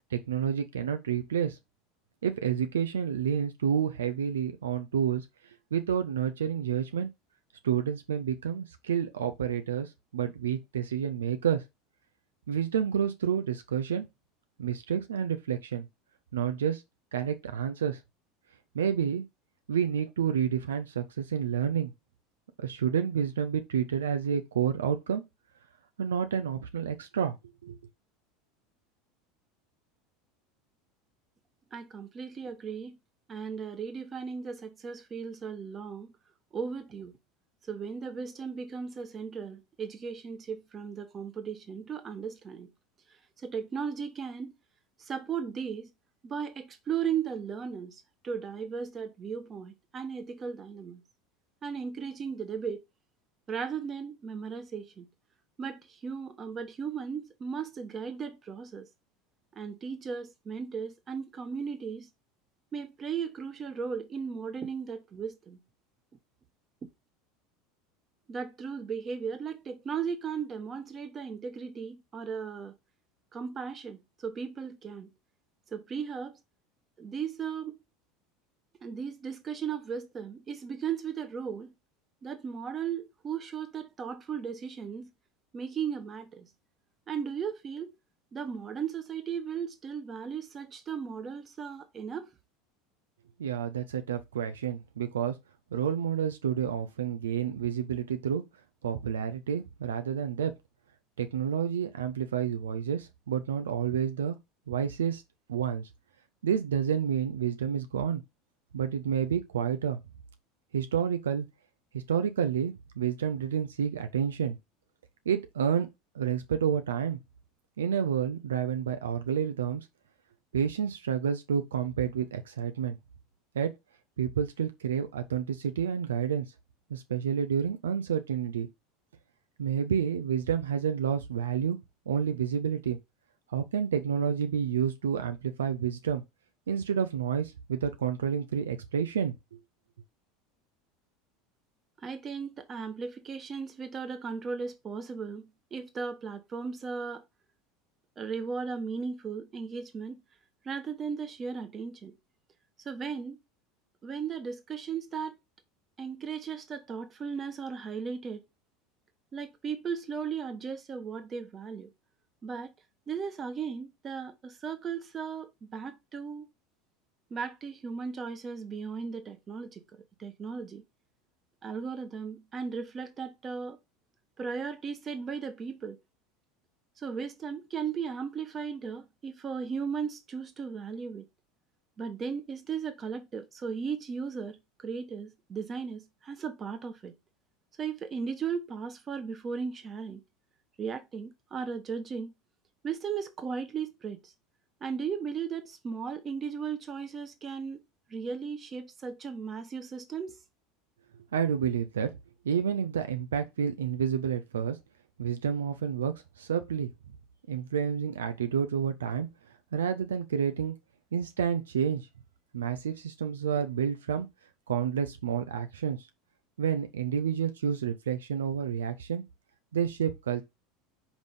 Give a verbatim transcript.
technology cannot replace. If education leans too heavily on tools without nurturing judgment, students may become skilled operators but weak decision makers. Wisdom grows through discussion, mistakes, and reflection, not just correct answers. Maybe we need to redefine success in learning. Uh, Shouldn't wisdom be treated as a core outcome, and not an optional extra? I completely agree, and uh, redefining the success feels a long overdue. So, when the wisdom becomes a central, education shift from the competition to understanding. So, technology can support these by exploring the learners to diverse that viewpoint and ethical dilemmas and encouraging the debate rather than memorization. But, hu- uh, but humans must guide that process, and teachers, mentors, and communities may play a crucial role in modeling that wisdom, that through behavior. Like technology can't demonstrate the integrity or uh, compassion, so people can. So perhaps this um, this discussion of wisdom is begins with a role that model who shows that thoughtful decisions making a matters. And do you feel the modern society will still value such the models uh, enough? Yeah, that's a tough question because role models today often gain visibility through popularity rather than depth. Technology amplifies voices, but not always the wisest ones. This doesn't mean wisdom is gone, but it may be quieter. Historical, Historically, wisdom didn't seek attention; it earned respect over time. In a world driven by algorithms, patience struggles to compete with excitement. Yet, people still crave authenticity and guidance, especially during uncertainty. Maybe wisdom hasn't lost value, only visibility. How can technology be used to amplify wisdom instead of noise without controlling free expression? I think the amplifications without a control is possible if the platforms uh, reward a meaningful engagement rather than the sheer attention. So when when the discussions that encourages the thoughtfulness are highlighted, like people slowly adjust to what they value. But this is again the circles uh, back to back to human choices beyond the technological technology algorithm and reflect that uh, priorities set by the people. So wisdom can be amplified uh, if uh, humans choose to value it. But then is this a collective? So each user, creators, designers has a part of it. So if an individual pass for before in sharing, reacting, or uh, judging, wisdom is quietly spreads. And do you believe that small individual choices can really shape such a massive systems? I do believe that even if the impact feels invisible at first, wisdom often works subtly, influencing attitudes over time rather than creating instant change. Massive systems are built from countless small actions. When individuals choose reflection over reaction, they shape culture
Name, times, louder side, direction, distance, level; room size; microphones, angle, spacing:
voice 1, 0.1-1.6 2.2-7.1 7.6-11.6 12.5-14.0 14.6-15.9 16.3-16.8 17.1-18.0 18.7-19.2 19.7-21.9 22.6-25.2 26.0-27.3 27.6-27.8 93.4-95.4 95.7-98.4 98.8-100.5 101.2-104.4 104.7-105.2 105.5-105.9 106.4-108.2 108.7-110.0 110.7-111.5 111.9-114.6 115.3-115.9 116.1-117.2 117.8-119.9 120.5-123.0 123.5-123.7 124.2-126.5 126.9-128.7 129.6-131.8 132.1-133.0 133.5-136.2 136.7-139.3 201.3-202.1 202.4-204.8 205.2-206.9 207.5-209.3 209.7-210.7 211.1-212.1 212.5-214.3 214.7-216.1 216.6-219.2 219.7-220.4, right 8 dB, 70° right, 0.6 m, -29 dB
voice 2, 31.7-33.0 33.3-36.1 36.5-37.2 37.7-42.7 43.1-44.5 45.0-45.9 46.2-51.0 51.6-52.8 53.5-55.1 55.6-58.9 59.5-62.1 62.7-65.6 68.3-72.7 73.3-75.1 75.7-76.4 77.0-77.8 78.8-81.7 82.2-85.1 85.5-86.5 87.1-87.9 88.3-92.3 142.0-147.2 148.2-150.2 150.6-152.2 152.8-153.4 154.0-155.4 156.0-158.4 159.3-161.9 162.4-162.7 163.1-166.5 167.3-169.8 170.2-170.8 171.6-173.8 174.4-176.0 177.0-181.3 182.0-187.2 187.8-190.2 190.8-192.3 192.8-194.3 194.8-197.8 198.1-200.4, right 6 dB, 30° right, 1.2 m, -36 dB
5.2 x 5.2 x 5.1 m
figure-of-eight pair, 75°, 0 cm